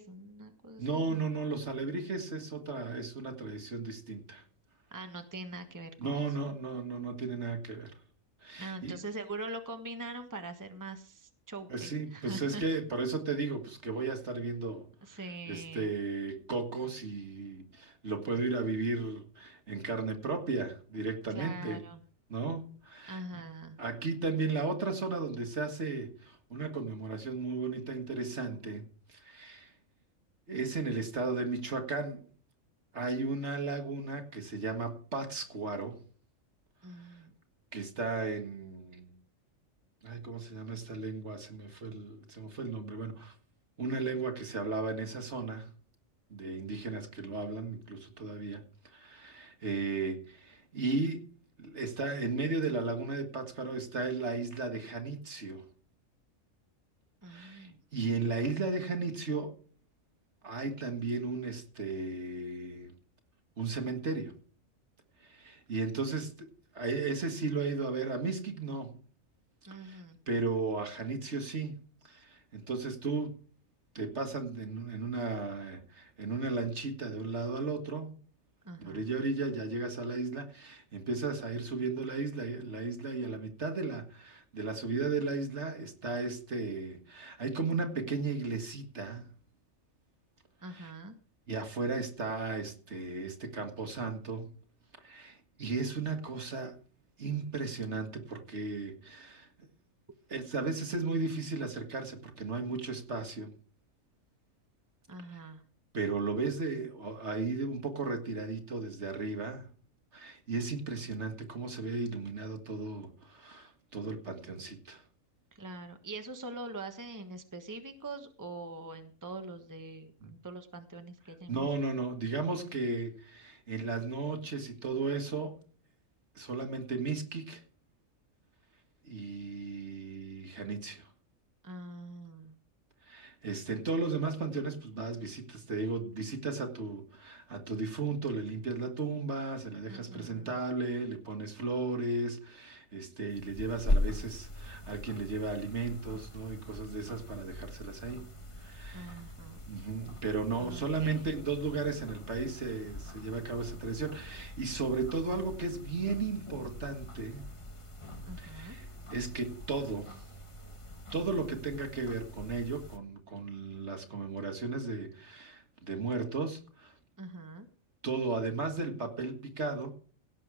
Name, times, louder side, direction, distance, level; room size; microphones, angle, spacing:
voice 1, 0.0-1.2 4.9-6.3 8.6-12.6 15.0-15.9 21.3-22.0 23.1-23.8 36.8-37.3 57.2-57.8 69.7-70.2 78.6-79.1 90.6-91.1 105.1-105.6 115.5-121.7 131.6-132.5 139.9-140.5 148.9-149.6 150.6-151.2 158.2-158.8 167.2-167.7, right 2 dB, 15° right, 1.3 m, -43 dB
voice 2, 0.8-4.4 6.0-7.9 8.4-9.0 11.7-15.2 15.5-21.8 22.3-23.4 23.8-28.8 29.1-29.7 30.5-32.3 32.9-36.0 36.9-37.2 37.7-39.1 40.0-43.3 43.8-45.7 46.3-51.2 51.6-55.7 57.3-59.5 60.4-62.9 63.6-64.3 65.2-66.5 66.7-69.0 69.7-71.8 72.0-73.4 74.0-78.2 78.8-89.3 90.7-90.9 91.5-94.5 95.0-96.8 97.2-99.5 100.3-103.5 105.9-109.7 110.1-115.0 120.2-120.3 121.5-125.6 126.4-127.6 129.0-131.1 133.1-148.3 148.6-149.2 149.7-157.4 158.4-160.2 161.1-166.9 168.0-169.9, right 3 dB, 55° right, 2.0 m, -35 dB
sound 1, 143.3-163.0, left 1 dB, 25° left, 1.2 m, -40 dB
17.0 x 7.5 x 4.9 m
omnidirectional pair, 1.4 m